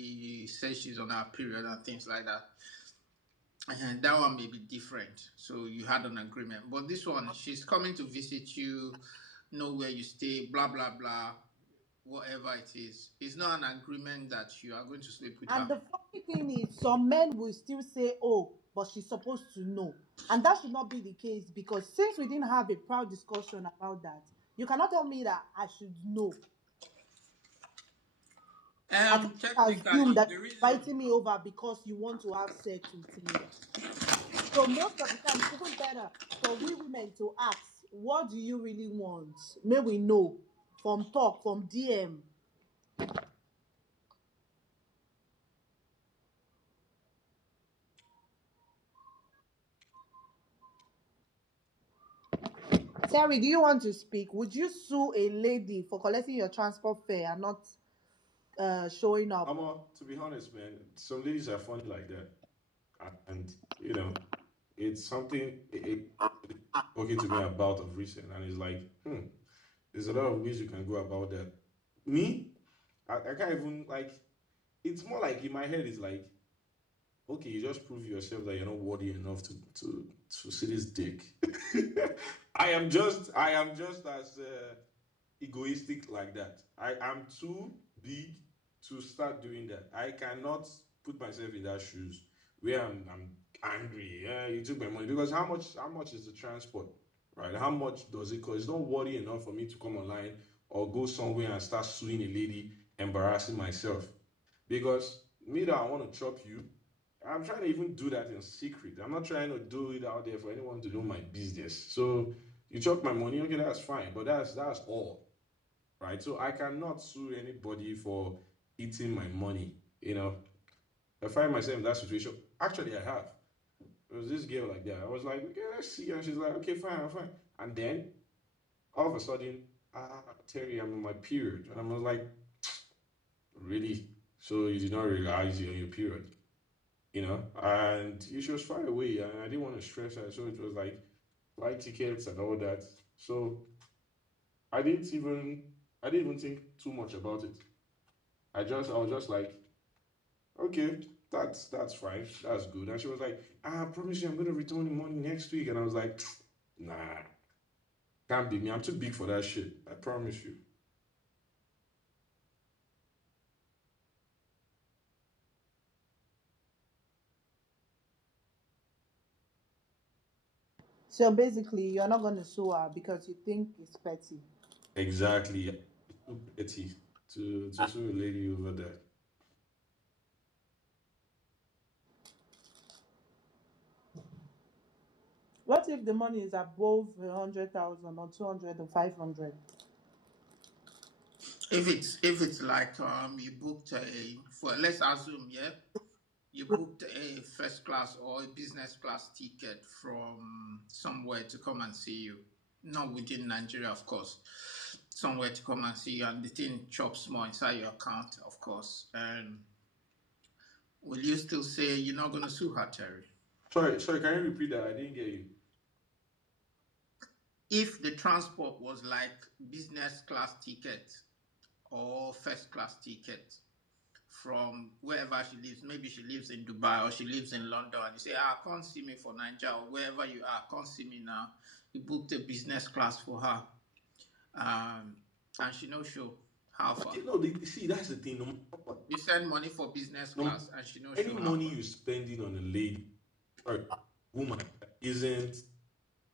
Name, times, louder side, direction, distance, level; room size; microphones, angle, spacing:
voice 1, 0.0-2.9 3.7-11.3 12.1-15.7 20.2-20.4 28.9-30.8 32.5-32.6 32.8-35.9 36.3-36.7 191.4-195.7 196.5-202.4 202.8-209.6 211.0-213.2 217.7-219.3 219.6-221.2 221.9-223.4 224.3-233.6 234.5-235.1 235.6-236.3 236.7-237.2 239.1-241.5, right 2 dB, 65° right, 2.3 m, -36 dB
voice 2, 15.5-15.8 16.1-18.5 18.8-19.9 20.3-24.2 24.6-26.3 29.1-29.2 29.6-30.3 30.6-33.4 34.6-36.1 36.4-37.6 37.9-40.3 40.8-42.2 43.0-43.2 52.4-57.6 58.6-59.5 66.2-66.3 66.7-66.8 67.3-67.4 171.1-174.4 177.8-177.9 184.1-184.3 185.7-189.5 196.7-196.8, right 2 dB, 20° right, 0.7 m, -31 dB
voice 3, 59.5-62.3 63.0-63.5 63.8-64.2 64.8-66.0 67.0-69.3 69.9-71.5 72.1-72.4 73.1-74.2 74.8-76.2 77.3-80.0 80.3-84.8 85.4-86.5 86.8-87.7 88.0-88.3 88.8-90.8 91.0-92.2 92.6-93.3 93.6-96.8 97.4-100.3 100.7-102.7 103.0-104.1 104.7-106.6 107.2-112.3 112.7-115.2 116.0-118.3 118.8-119.7 120.0-120.4 121.2-122.3 122.6-123.2 124.1-127.3 127.6-128.0 128.9-129.6 129.9-130.2 130.5-132.2 132.6-132.8 133.5-134.0 134.4-136.2 137.1-141.0 141.6-142.9 143.2-143.6 144.7-145.6 146.0-147.5 148.5-149.5 150.6-151.0 151.3-156.4 156.8-157.2 158.3-160.6 175.0-175.7 176.3-176.9 177.3-179.0 213.7-215.5 237.1-238.5 238.9-239.0 240.4-240.5 241.2-243.0 243.7-243.8 244.3-244.6 245.0-245.6, left 1 dB, 5° right, 3.9 m, -36 dB
12.0 x 9.4 x 9.4 m
head